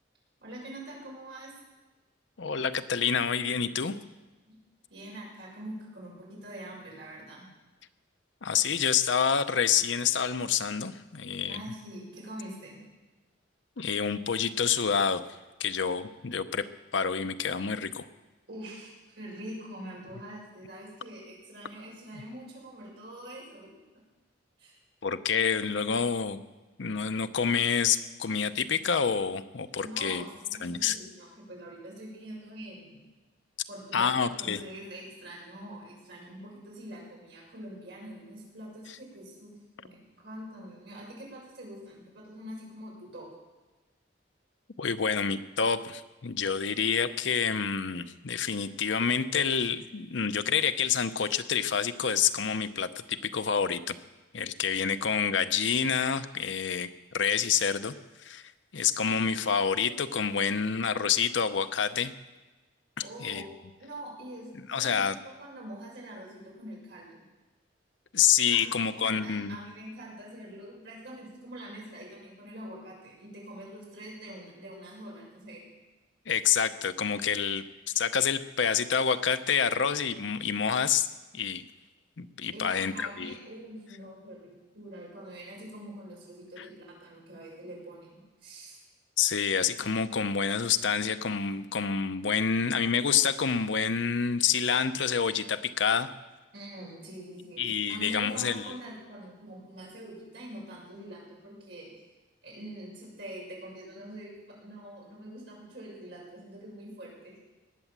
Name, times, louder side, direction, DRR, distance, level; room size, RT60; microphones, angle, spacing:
voice 1, 0.4-1.5 4.4-4.6 4.9-7.5 11.5-12.8 18.5-23.7 24.6-24.8 29.8-33.0 33.7-39.5 39.8-43.3 63.0-63.5 63.8-64.5 64.8-67.2 68.5-75.7 82.5-88.8 96.5-101.9 102.4-107.4, right 1 dB, 65° right, -3 dB, 6.6 m, -44 dB
voice 2, 2.4-3.9 8.4-11.6 13.8-15.2 15.6-16.7 16.9-18.0 25.0-26.4 26.8-30.2 30.6-31.0 33.9-34.6 44.8-54.0 54.3-56.9 57.1-57.9 58.2-58.4 58.7-62.1 63.0-63.4 64.7-65.1 68.1-69.6 76.3-77.6 77.9-81.1 81.3-81.6 82.2-83.3 89.2-96.1 97.6-98.6, left 7 dB, 75° left, 11 dB, 0.7 m, -27 dB
19.0 x 9.0 x 7.4 m, 1.2 s
head